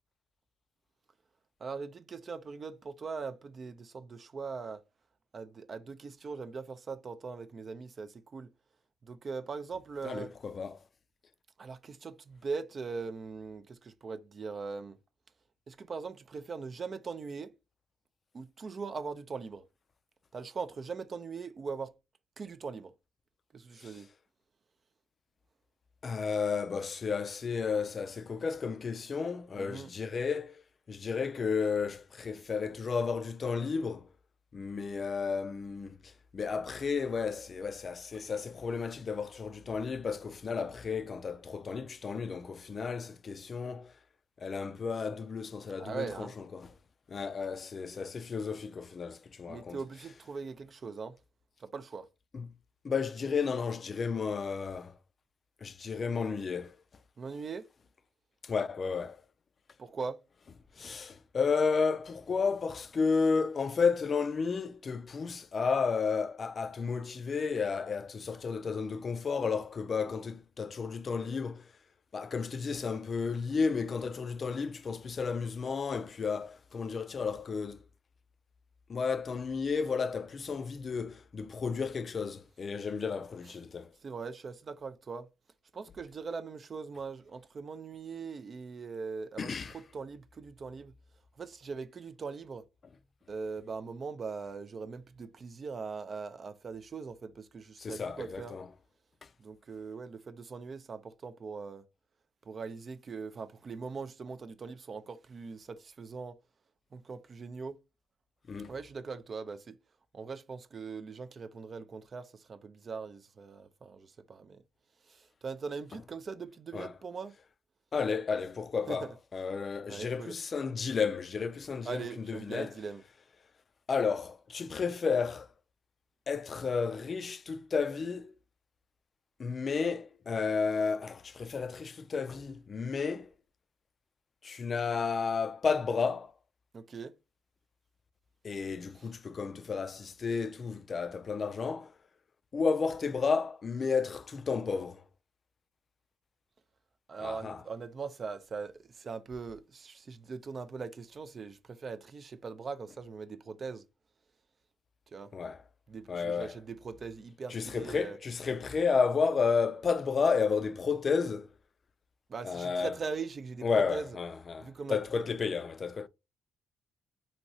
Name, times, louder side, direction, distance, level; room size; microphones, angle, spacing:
voice 1, 1.6-4.8 5.3-8.5 9.0-10.3 11.6-15.0 15.7-17.5 18.3-19.6 20.3-21.9 22.4-22.9 23.5-24.1 29.6-29.9 45.8-46.3 49.5-51.2 51.6-52.1 57.2-57.7 59.8-60.2 84.0-85.3 85.7-90.9 91.4-92.6 93.3-98.5 99.4-101.9 102.5-106.4 106.9-107.8 108.7-109.8 110.1-114.6 115.1-117.3 118.9-119.1 119.9-120.4 121.8-123.0 136.7-137.1 147.1-153.8 155.1-155.3 155.9-158.2 162.3-164.1 164.6-165.0, right 5 dB, 45° right, 0.4 m, -41 dB
voice 2, 10.0-10.8 23.8-23.9 26.0-30.6 30.9-34.1 34.5-43.9 44.4-46.7 47.1-49.8 52.3-52.5 52.8-54.9 55.6-56.8 58.4-59.2 60.8-71.7 72.1-77.8 78.9-83.9 89.4-89.8 97.8-98.7 108.5-108.7 116.7-116.9 117.9-119.1 119.3-122.7 123.9-125.5 126.3-128.3 129.4-133.3 134.4-136.3 138.4-141.9 142.5-145.0 147.2-147.6 155.3-155.6 156.1-156.6 157.5-161.5 162.4-162.9 163.6-166.1, left 5 dB, 40° left, 0.3 m, -32 dB
3.0 x 2.7 x 2.6 m
cardioid pair, 85°, 0 cm